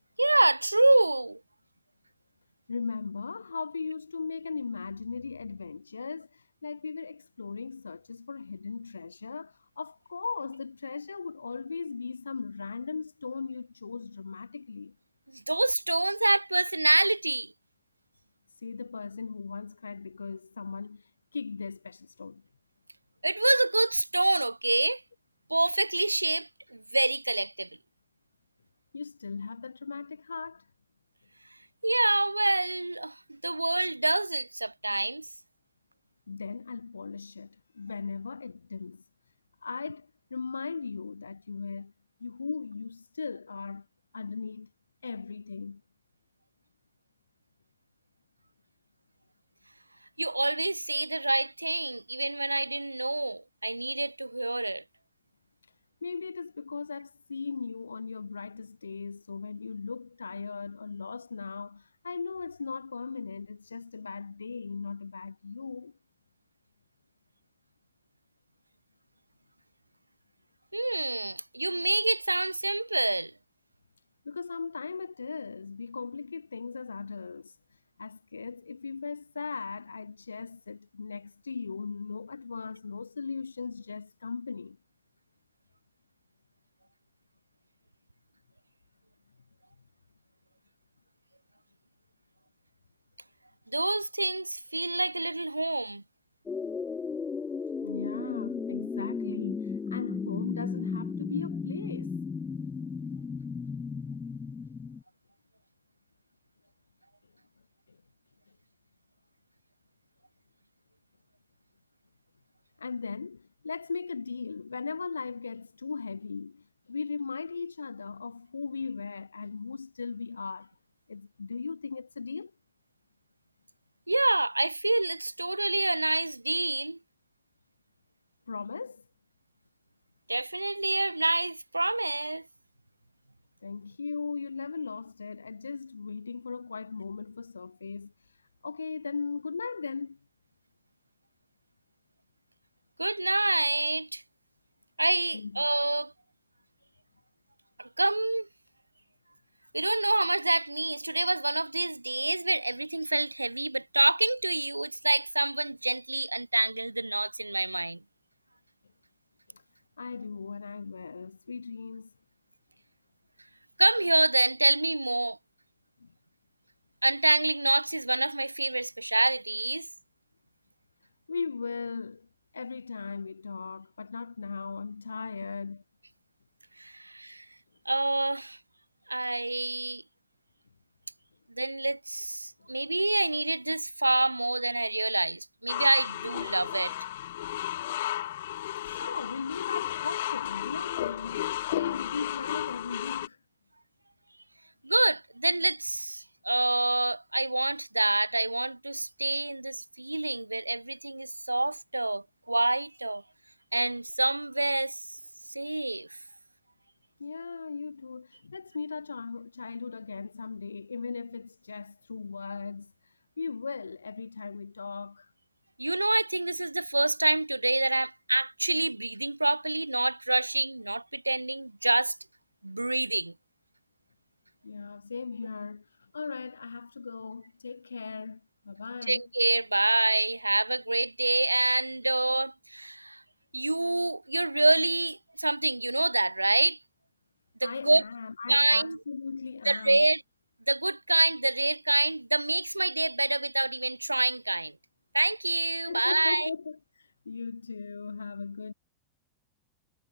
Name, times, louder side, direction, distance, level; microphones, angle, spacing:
voice 1, 0.2-1.4 15.5-17.5 23.2-25.0 25.5-27.7 31.8-35.3 50.2-54.8 70.7-73.3 93.7-96.0 124.1-127.0 130.3-132.4 143.0-144.2 145.0-146.1 147.8-148.5 149.7-158.0 163.8-165.4 167.0-169.9 176.8-177.4 177.9-178.6 179.1-180.0 181.6-186.9 194.8-203.2 203.7-205.0 205.5-206.1 215.8-222.2 222.6-223.3 229.1-233.2 233.5-236.8 237.6-238.0 238.5-239.0 239.6-240.2 240.7-244.7 245.1-246.5, right 2 dB, 85° right, 0.8 m, -27 dB
voice 2, 2.7-14.9 18.6-22.4 28.9-30.7 36.3-39.0 39.6-41.9 42.2-43.9 44.1-44.7 45.0-45.8 56.0-65.9 74.2-77.5 78.0-84.8 97.8-102.2 107.9-108.0 112.8-120.7 121.1-122.5 128.5-129.0 133.6-138.1 138.6-140.2 145.3-145.7 159.5-159.6 160.0-162.1 166.0-166.1 171.3-172.3 172.5-175.8 188.8-193.4 207.2-215.3 224.6-229.2 237.6-240.0 245.9-248.7, left 5 dB, 75° left, 1.3 m, -38 dB
sound 1, 96.5-105.0, left 5 dB, 15° left, 1.6 m, -35 dB
sound 2, 185.7-193.3, left 13 dB, 55° left, 0.9 m, -33 dB
figure-of-eight pair, 90°, 0 cm